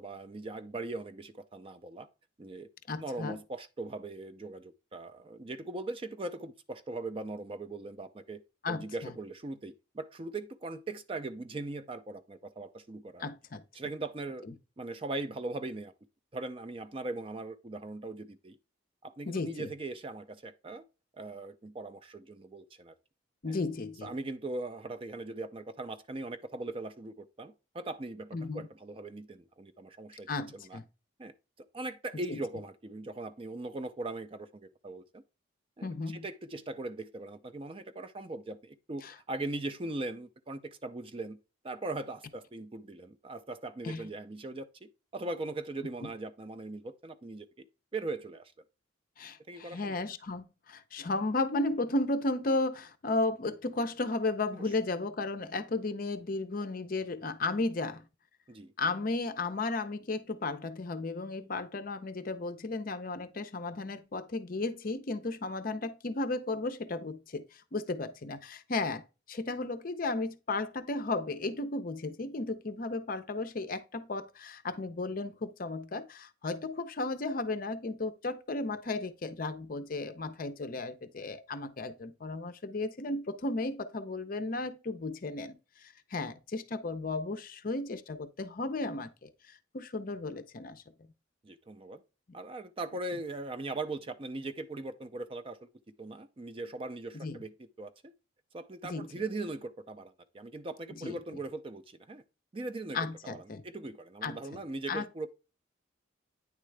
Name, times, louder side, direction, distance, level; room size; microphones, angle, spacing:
voice 1, 0.0-2.1 2.4-2.7 3.0-8.4 8.7-13.3 13.7-14.5 14.8-15.9 16.3-18.6 19.0-20.8 21.2-22.9 23.5-23.6 24.0-30.8 31.2-31.3 31.7-35.2 35.8-41.4 41.6-47.6 47.9-48.5 49.5-49.9 54.5-54.6 58.5-58.7 91.4-92.0 92.3-95.7 96.0-98.1 98.5-102.2 102.5-105.3, right 2 dB, 25° right, 0.4 m, -40 dB
voice 2, 2.9-3.4 8.6-9.1 13.2-13.6 19.3-19.7 23.4-24.1 28.3-28.7 30.3-30.8 32.3-32.4 35.8-36.2 39.0-39.1 43.8-44.1 49.2-58.0 58.8-85.6 85.8-90.8 97.1-97.4 98.8-99.1 101.0-101.2 102.9-103.6 104.2-104.4 104.9-105.0, left 2 dB, 45° left, 0.6 m, -34 dB
9.2 x 3.7 x 3.3 m
head